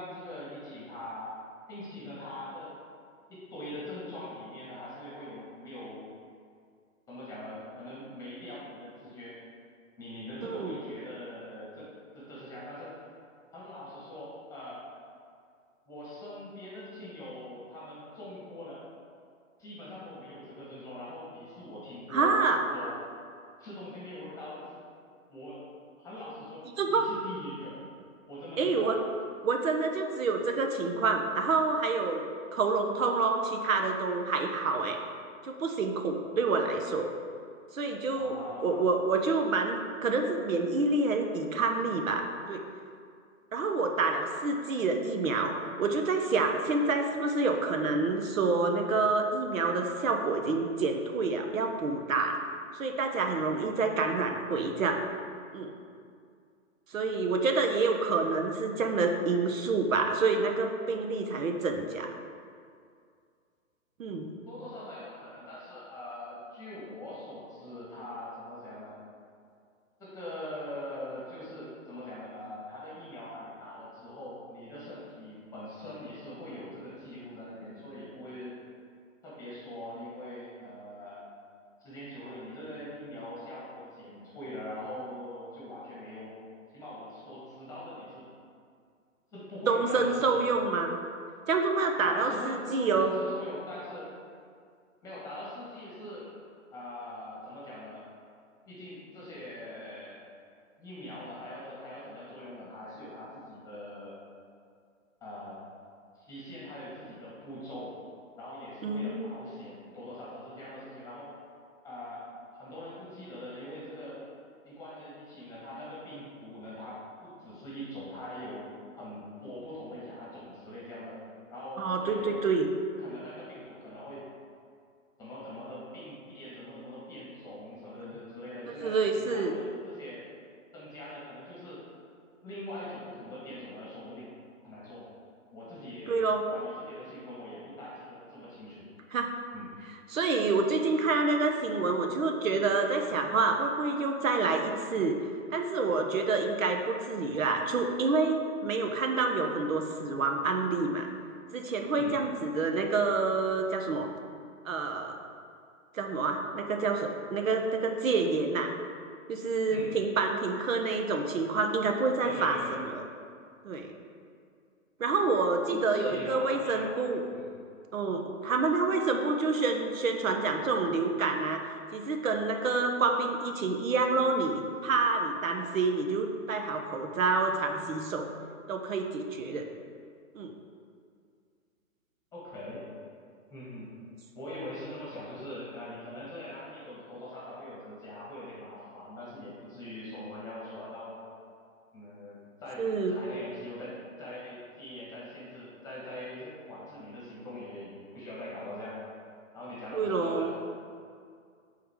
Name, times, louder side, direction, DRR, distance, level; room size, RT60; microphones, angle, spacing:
voice 1, 0.0-1.3 1.7-2.7 3.3-6.1 7.1-9.4 10.0-11.9 12.1-13.0 13.5-14.8 15.8-18.8 19.6-22.4 22.7-22.9 23.6-24.8 25.3-25.6 26.0-27.8 28.3-29.0 38.2-38.8 64.5-69.0 70.0-78.6 79.2-81.2 81.8-86.3 86.7-88.3 89.3-90.5 92.0-94.1 95.0-96.3 96.7-98.1 98.7-100.2 100.8-104.2 105.2-105.6 106.1-107.9 108.4-111.3 111.8-112.2 112.5-114.2 114.6-118.7 119.0-121.2 121.5-122.4 123.0-124.3 125.2-130.2 130.7-131.8 132.4-134.3 134.6-135.0 135.5-138.9 139.5-139.7 152.0-152.2 159.7-159.9 162.2-162.8 165.7-167.0 167.3-167.5 182.3-182.8 183.5-183.9 184.3-191.2 191.9-199.0 199.5-200.5, left 1 dB, 10° left, -7 dB, 1.3 m, -42 dB
voice 2, 10.4-10.8 22.1-22.6 26.8-27.1 28.6-29.0 29.4-32.2 32.5-35.0 35.4-37.1 37.7-38.3 38.6-42.7 43.5-52.4 52.7-55.0 55.5-55.7 56.9-62.2 64.0-64.3 89.7-90.9 91.5-93.1 108.8-109.3 121.8-122.7 128.8-129.6 136.1-136.4 139.1-139.3 140.1-145.2 145.5-151.1 151.5-154.1 154.6-155.2 155.9-158.7 159.3-163.0 163.6-163.9 165.0-167.2 167.9-171.6 171.9-178.3 178.7-179.6 180.3-180.5 192.8-193.1 199.9-200.5, right 3 dB, 75° right, 4 dB, 0.9 m, -28 dB
8.5 x 3.8 x 3.6 m, 2.2 s
hypercardioid pair, 145°, 40 cm